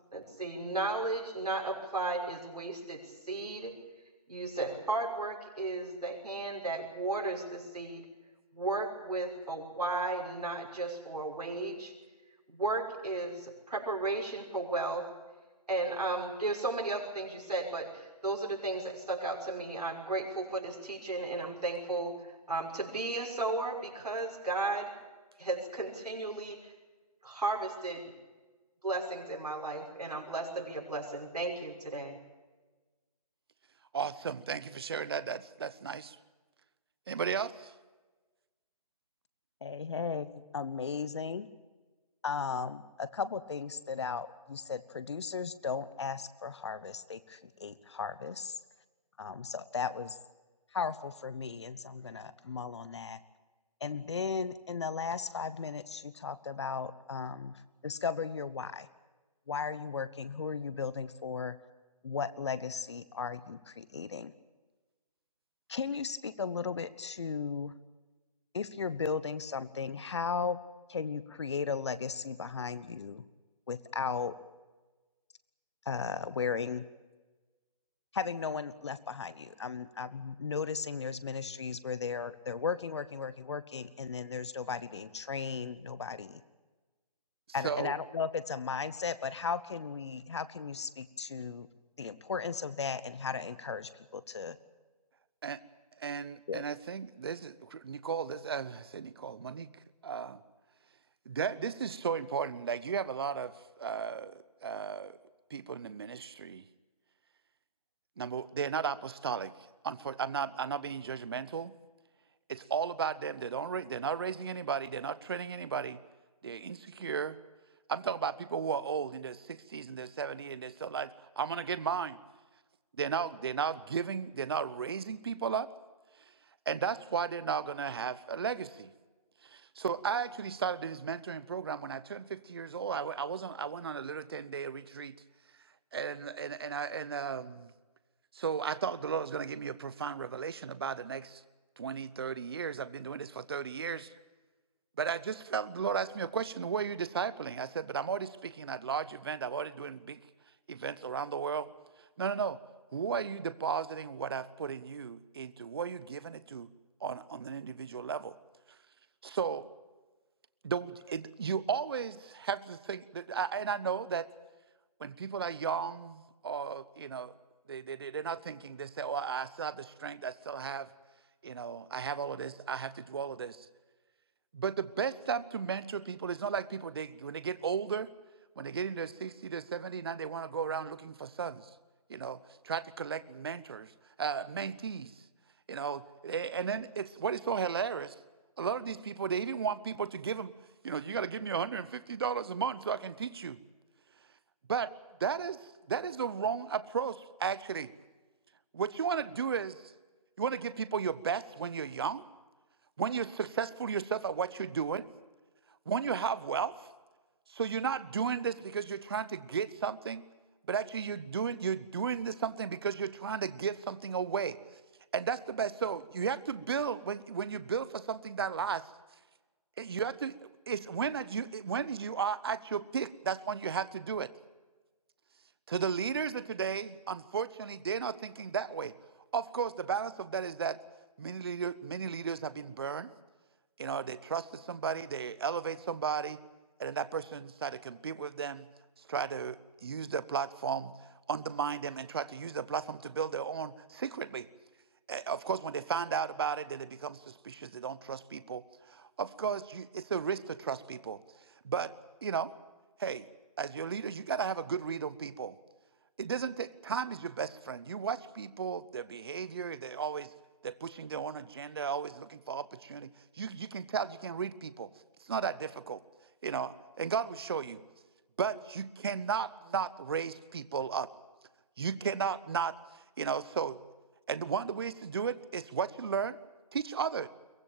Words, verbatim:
let's see, knowledge not applied is wasted seed. You said hard work is the hand that waters the seed. Work with a why, not just for a wage. Work is preparation for wealth. And um, there's so many other things you said, but those are the things that stuck out to me. I'm grateful for this teaching, and I'm thankful um, to be a sower, because God has continually harvested blessings in my life, and I'm blessed to be a blessing. Thank you today. Awesome. Thank you for sharing that. That's that's nice. Anybody else? Hey, hey, amazing. Um, a couple things stood out. You said producers don't ask for harvest, they create harvest. Um, so that was powerful for me, and so I'm going to mull on that. And then in the last five minutes, you talked about um, discover your why. Why are you working? Who are you building for? What legacy are you creating? Can you speak a little bit to, if you're building something, how can you create a legacy behind you without uh, wearing, having no one left behind you? I'm I'm noticing there's ministries where they're they're working, working, working, working, and then there's nobody being trained, nobody. I don't, and I So, don't know if it's a mindset, but how can we? How can you speak to the importance of that and how to encourage people to? and and and I think this is Nicole. This uh, I said Nicole, Monique. Uh, that this is so important. Like, you have a lot of uh, uh, people in the ministry. Number, they're not apostolic. Unfor- I'm not. I'm not being judgmental. It's all about them. They don't. Ra- they're not raising anybody. They're not training anybody. They're insecure. I'm talking about people who are old, in their sixties and their seventies, and they're still like, "I'm gonna get mine." They're not. They're not giving. They're not raising people up, and that's why they're not gonna have a legacy. So I actually started this mentoring program when I turned fifty years old. I, wa- I was on. I went on a little ten day retreat, and and and I and um. So I thought the Lord was going to give me a profound revelation about the next twenty, thirty years. I've been doing this for thirty years. But I just felt the Lord asked me a question: who are you discipling? I said, but I'm already speaking at large events. I'm already doing big events around the world. No, no, no. Who are you depositing what I've put in you into? Who are you giving it to on, on an individual level? So the, it, you always have to think, that, and I know that when people are young, or, you know, they, they, they're not thinking, they say, oh, I still have the strength, I still have, you know, I have all of this, I have to do all of this. But the best time to mentor people is not like people, they when they get older, when they get in their sixty to seventy, now they want to go around looking for sons, you know, try to collect mentors, uh, mentees, you know. And then it's what is so hilarious. A lot of these people, they even want people to give them, you know, you got to give me one hundred fifty dollars a month so I can teach you. But that is that is the wrong approach, actually. What you want to do is you want to give people your best when you're young, when you're successful yourself at what you're doing, when you have wealth. So you're not doing this because you're trying to get something, but actually you're doing you're doing this something because you're trying to give something away. And that's the best. So you have to build, when when you build for something that lasts, it- you have to, it's when that you when you are at your peak, that's when you have to do it. To the leaders of today, unfortunately, they're not thinking that way. Of course, the balance of that is that many leader, many leaders have been burned. You know, they trusted somebody, they elevate somebody, and then that person started to compete with them, try to use their platform, undermine them, and try to use the platform to build their own secretly. Eh, Of course, when they find out about it, then they become suspicious. They don't trust people. Of course, you, it's a risk to trust people. But, you know, hey, as your leaders, you got to have a good read on people. It doesn't take, time is your best friend. You watch people, their behavior, they're always, they're pushing their own agenda, always looking for opportunity. You, you can tell, you can read people. It's not that difficult, you know, and God will show you. But you cannot not raise people up. You cannot not, you know, so, and one of the ways to do it is what you learn, teach others.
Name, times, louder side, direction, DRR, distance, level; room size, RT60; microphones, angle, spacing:
voice 1, 0.1-3.8 4.3-8.0 8.5-11.9 12.5-15.1 15.7-22.1 22.5-24.9 25.4-26.7 27.2-28.1 28.8-32.2, right 2 dB, 85° right, 1 dB, 6.0 m, -34 dB
voice 2, 33.9-36.2 37.1-37.7 87.6-87.9 95.4-95.6 96.0-99.7 100.0-100.4 101.3-105.2 105.5-106.6 108.2-109.6 109.8-111.8 112.5-116.0 116.4-117.4 117.9-122.2 123.0-125.7 126.7-128.9 129.4-135.1 135.9-137.7 138.3-141.4 141.8-144.1 145.0-150.2 150.7-151.7 152.2-152.6 152.9-156.7 157.0-158.3 159.2-159.7 160.6-164.3 165.0-167.3 167.7-170.9 171.4-173.7 174.5-178.1 178.6-181.7 182.1-182.4 182.6-183.9 184.2-185.1 185.7-188.2 188.6-190.5 190.8-193.6 194.7-194.9 195.2-197.9 198.7-199.8 200.4-202.3 203.0-205.1 205.9-206.8 207.5-210.2 210.7-214.6 215.1-218.9 219.8-224.3 225.7-229.0 229.3-230.8 231.2-233.1 233.8-236.4 236.8-238.7 239.1-240.9 241.3-244.5 245.1-251.2 251.6-251.9 252.2-252.5 253.0-253.2 253.6-255.6 256.2-260.3 260.6-263.1 263.4-264.9 265.2-266.0 266.4-267.8 268.4-271.1 271.8-272.7 273.2-273.8 274.3-276.4 276.7-277.3, right 6 dB, 40° right, 17 dB, 0.9 m, -34 dB
voice 3, 39.6-41.5 42.2-48.6 49.2-50.2 50.7-53.2 53.8-58.9 59.5-61.6 62.0-64.3 65.7-67.7 68.5-70.6 70.9-73.2 73.7-74.3 75.8-76.9 78.1-86.4 87.5-91.7 92.0-94.6 96.5-96.7, left 5 dB, 45° left, 16 dB, 1.0 m, -36 dB
23.0 x 18.0 x 9.0 m, 1.2 s
figure-of-eight pair, 165°, 20 cm